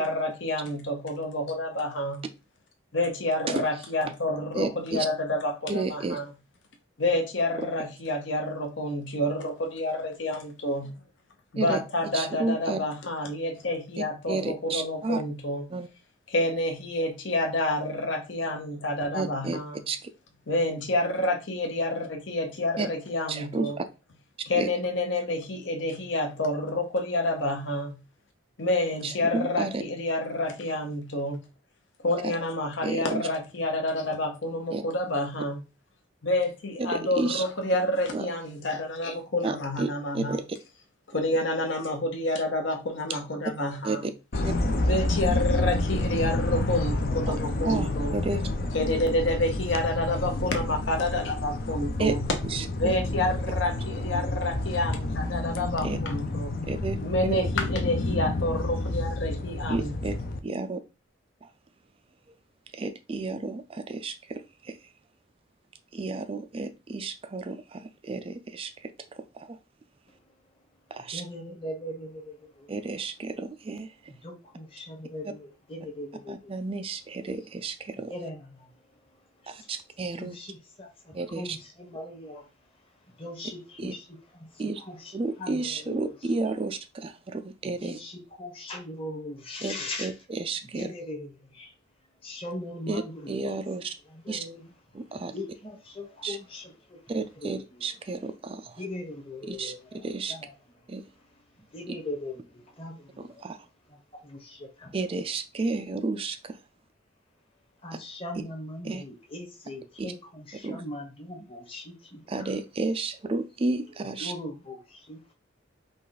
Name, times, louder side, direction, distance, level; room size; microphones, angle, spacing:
voice 1, 0.0-2.2 2.9-6.3 7.0-10.9 11.5-15.6 16.3-19.8 20.5-23.8 24.5-28.0 28.6-31.4 32.0-35.6 36.2-40.4 41.1-44.0 44.8-48.1 48.7-52.2 52.8-56.6 57.0-59.9, left 1 dB, 70° left, 1.0 m, -28 dB
voice 2, 4.5-5.1 5.7-6.2 11.6-11.8 12.1-12.8 14.3-15.2 15.7-15.9 19.1-19.6 19.9-20.1 22.8-22.9 23.3-23.9 24.6-24.7 29.0-29.8 32.2-32.3 32.8-33.3 34.7-34.8 36.8-37.4 38.1-38.3 39.4-40.6 43.8-44.0 44.4-44.5 45.1-45.2 47.2-47.4 47.6-48.4 52.0-52.2 52.4-52.9 55.8-56.0 56.7-57.0 57.3-57.5 59.7-60.8 61.4-61.5 62.7-64.8 65.9-69.6 70.9-71.2 72.7-73.9 76.3-78.1 79.5-80.4 81.1-81.6 83.8-83.9 84.6-84.8 85.1-88.0 89.6-90.9 92.9-94.0 94.3-94.5 94.9-95.3 96.2-96.4 97.1-98.8 99.5-99.7 100.0-100.4 100.9-101.0 101.9-102.0 103.2-103.6 104.9-106.6 108.8-109.0 110.0-110.1 110.6-110.8 112.3-114.3, right 3 dB, 30° right, 0.3 m, -32 dB
sound 1, 44.3-60.4, left 2 dB, 50° left, 0.6 m, -29 dB
voice 3, 71.1-72.7 74.1-76.5 78.1-78.7 79.4-79.5 80.1-82.5 83.1-85.1 85.4-86.1 87.6-90.1 90.7-91.7 92.2-93.6 94.1-94.7 95.1-97.0 97.4-97.8 98.8-100.0 100.3-100.5 101.6-103.4 103.9-104.9 107.8-112.5 114.2-115.3, left 1 dB, 30° left, 1.2 m, -40 dB
5.2 x 2.4 x 4.0 m
head